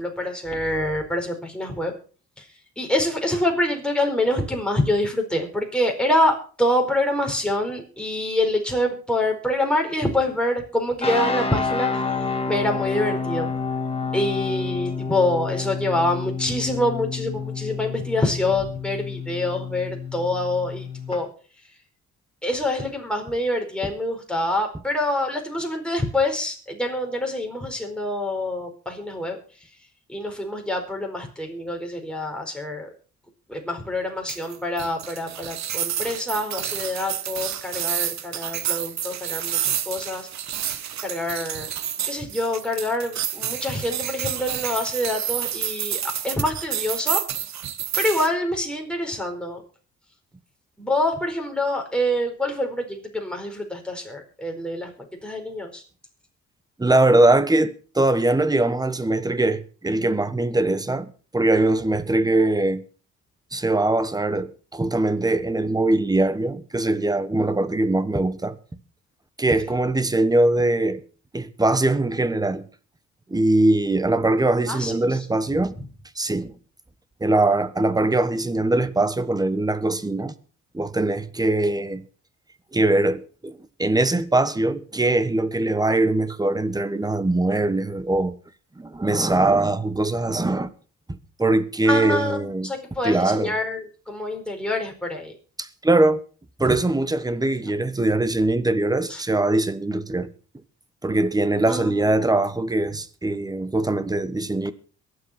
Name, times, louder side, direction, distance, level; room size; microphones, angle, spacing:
voice 1, 0.0-1.9 2.4-2.5 2.8-13.5 14.1-21.3 22.4-29.4 30.1-32.9 33.5-40.3 41.0-41.7 42.1-47.2 48.0-49.6 50.8-54.9 55.2-55.8 74.7-75.2 91.9-95.3 96.6-96.8 99.1-99.2 101.7-102.1, left 1 dB, 5° left, 4.6 m, -26 dB
sound 1, 11.0-21.2, left 4 dB, 20° left, 2.0 m, -29 dB
sound 2, 34.3-48.3, right 10 dB, 65° right, 1.3 m, -29 dB
voice 2, 56.8-61.1 61.3-62.8 63.5-68.6 69.4-71.0 71.3-72.7 73.3-75.7 76.1-76.5 77.2-80.3 80.7-82.0 82.7-88.3 88.8-90.7 91.1-92.7 93.0-93.5 95.6-96.2 96.6-100.3 101.0-104.7, right 2 dB, 15° right, 1.3 m, -22 dB
22.5 x 8.1 x 4.4 m
cardioid pair, 90°, 30 cm